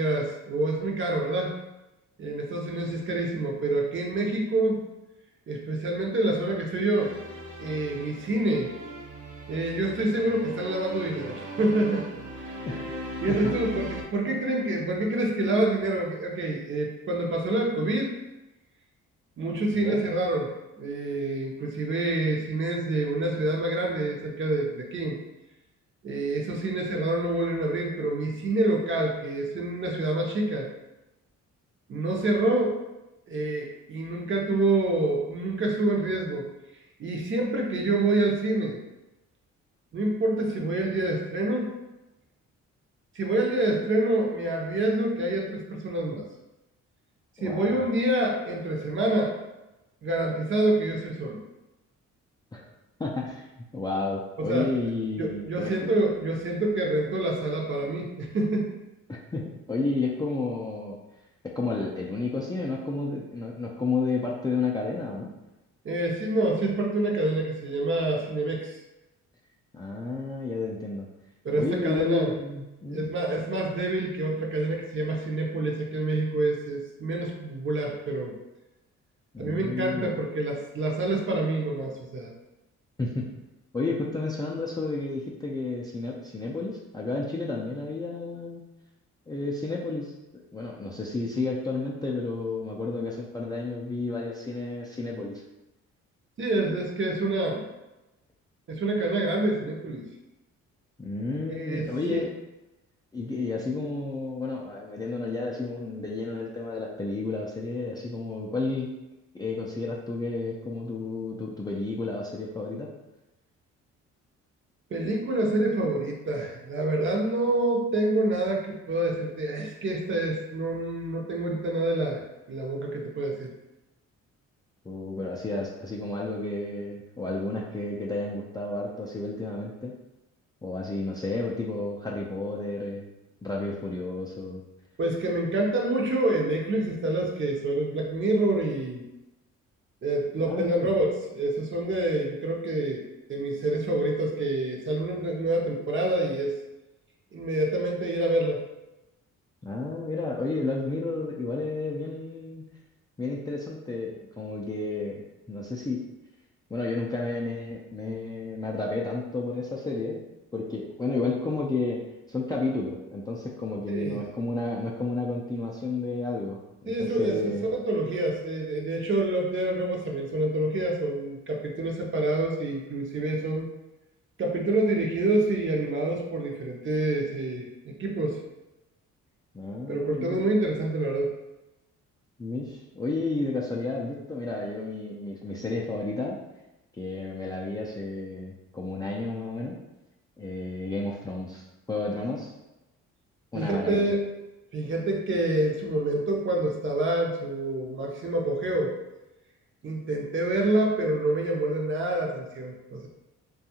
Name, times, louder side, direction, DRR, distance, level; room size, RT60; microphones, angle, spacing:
voice 1, 0.0-1.5 2.2-4.8 5.5-7.1 7.6-8.7 9.5-12.0 12.4-12.7 13.2-18.1 19.4-20.5 20.8-25.2 26.0-30.7 31.9-32.8 33.3-36.5 37.0-38.8 39.9-41.7 43.1-46.2 47.4-49.4 50.0-51.4 54.4-54.7 55.2-58.7 65.8-68.7 71.4-72.3 72.9-78.4 79.4-82.3 96.4-97.7 98.7-100.1 101.5-102.2 114.9-122.2 122.5-123.5 135.0-139.0 140.0-143.0 143.3-146.5 147.3-148.6 163.9-164.2 166.9-173.7 174.4-178.4 179.9-181.3 193.5-194.2 194.7-198.9 199.8-203.1, right 2 dB, 40° right, 0 dB, 0.6 m, -27 dB
sound 1, 7.0-14.0, right 1 dB, 75° right, 0.7 m, -39 dB
voice 2, 47.4-47.8 52.5-52.7 53.0-53.5 53.7-55.9 59.1-61.0 61.4-65.3 69.7-71.1 71.5-73.1 79.3-80.1 83.0-83.3 83.7-88.6 89.3-90.1 90.5-95.4 101.0-102.3 103.1-108.9 109.3-112.9 124.8-129.9 130.6-133.1 133.4-134.6 140.5-140.9 149.6-152.7 153.2-156.0 156.7-160.2 160.5-162.0 162.3-167.7 179.5-180.5 182.4-186.4 187.0-189.8 190.4-192.5 193.5-194.0, left 3 dB, 15° left, -4 dB, 0.3 m, -31 dB
2.6 x 2.3 x 2.8 m, 0.99 s
cardioid pair, 90°, 30 cm